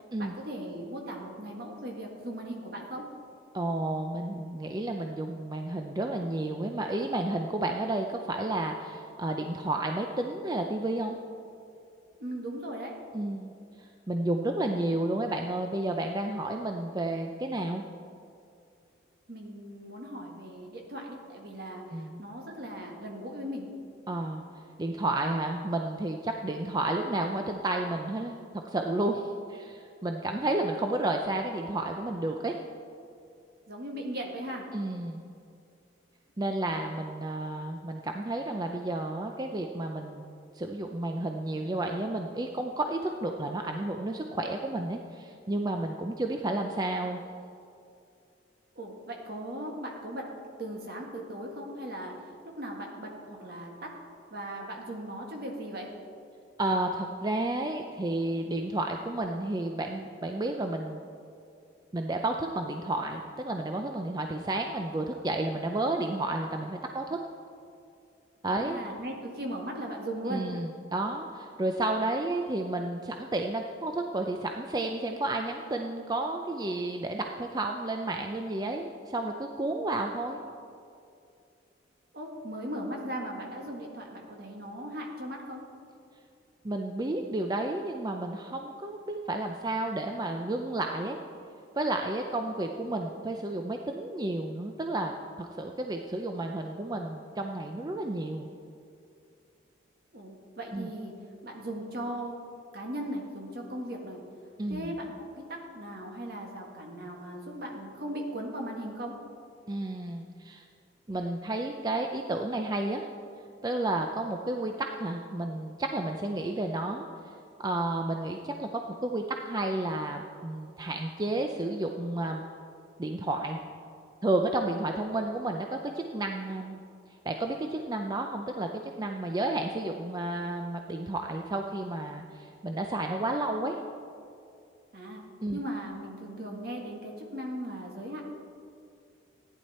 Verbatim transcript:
Bạn có Ừm. thể mô tả một ngày mẫu về việc dùng màn hình của bạn không? Ồ, mình nghĩ là mình dùng màn hình rất là nhiều ấy, mà ý màn hình của bạn ở đây có phải là, ờ, điện thoại, máy tính hay là ti vi hông? Ừm, đúng rồi đấy. Ừm, mình dùng rất là nhiều luôn ấy bạn ơi, bây giờ bạn đang hỏi mình về cái nào? Mình muốn hỏi về điện thoại đi, tại vì là Ừm. nó rất là gần gũi với mình. Ờ, điện thoại hả? Mình thì chắc điện thoại lúc nào cũng ở trên tay mình hết á, thật sự luôn. Mình cảm thấy là mình không có rời xa cái điện thoại của mình được ấy. Giống như bị nghiện vậy ha? Ừm. Nên là mình, ờ, mình cảm thấy rằng là bây giờ á, cái việc mà mình sử dụng màn hình nhiều như vậy á, mình ý cũng có ý thức được là nó ảnh hưởng đến sức khỏe của mình ấy, nhưng mà mình cũng chưa biết phải làm sao. Ồ, vậy có bạn có bật từ sáng tới tối không? Hay là lúc nào bạn bật hoặc là tắt và bạn dùng nó cho việc gì vậy? Ờ, thật ra ấy, thì điện thoại của mình thì bạn bạn biết là mình mình để báo thức bằng điện thoại, tức là mình để báo thức bằng điện thoại thì sáng mình vừa thức dậy là mình đã vớ điện thoại rồi tại mình phải tắt báo thức. Đấy. À, ngay từ khi mở mắt là bạn dùng luôn? Ừm, đó, rồi sau đấy ấy thì mình sẵn tiện đang tắt báo thức rồi thì sẵn xem xem có ai nhắn tin, có cái gì để đọc hay không, lên mạng lên gì ấy, xong rồi cứ cuốn vào thôi. Ô, mới mở mắt ra mà bạn đã dùng điện thoại, bạn có thấy nó hại cho mắt không? Mình biết điều đấy nhưng mà mình hông có biết phải làm sao để mà ngưng lại ấy. Với lại á, công việc của mình phải sử dụng máy tính nhiều nữa, tức là thật sự cái việc sử dụng màn hình của mình trong ngày nó rất là nhiều. Ồ, vậy Ừm. thì bạn dùng cho cá nhân này, dùng cho công việc này, thế Ừm. bạn có quy tắc nào hay là rào cản nào mà giúp bạn không bị cuốn vào màn hình không? Ừm, mình thấy cái ý tưởng này hay á, tức là có một cái quy tắc hả? Mình chắc là mình sẽ nghĩ về nó. Ờ, mình nghĩ chắc là có một cái quy tắc hay là, ừm, hạn chế sử dụng, ờ, điện thoại. Thường ở trong điện thoại thông minh của mình nó có cái chức năng, ơ bạn có biết cái chức năng đó hông? Tức là cái chức năng mà giới hạn sử dụng, à, mà điện thoại sau khi mà mình đã xài nó quá lâu ấy. À, Ừm. nhưng mà mình thường thường nghe đến cái chức năng là giới hạn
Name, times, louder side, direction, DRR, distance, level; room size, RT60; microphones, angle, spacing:
voice 1, 0.2-3.0 12.2-12.9 19.3-23.7 33.7-34.7 48.8-50.3 50.6-52.1 52.6-53.9 54.3-55.9 68.5-70.4 82.1-85.6 100.1-101.1 101.4-102.4 102.7-104.2 104.7-109.1 134.9-135.2 135.5-138.2, right 1 dB, 55° right, 0 dB, 1.8 m, -38 dB
voice 2, 3.5-11.2 13.1-13.5 13.8-17.8 21.9-22.2 24.1-24.4 24.8-32.6 34.7-35.2 36.4-40.2 40.5-47.2 56.6-61.0 61.9-67.2 68.4-68.8 70.3-80.4 86.6-91.2 91.8-98.5 100.7-100.9 104.6-104.9 109.7-110.6 111.1-113.1 113.6-117.1 117.6-122.4 123.0-123.6 124.2-126.8 127.2-133.8 135.4-135.6, right 2 dB, 20° right, 3 dB, 0.4 m, -31 dB
14.5 x 10.0 x 4.3 m, 2.4 s
head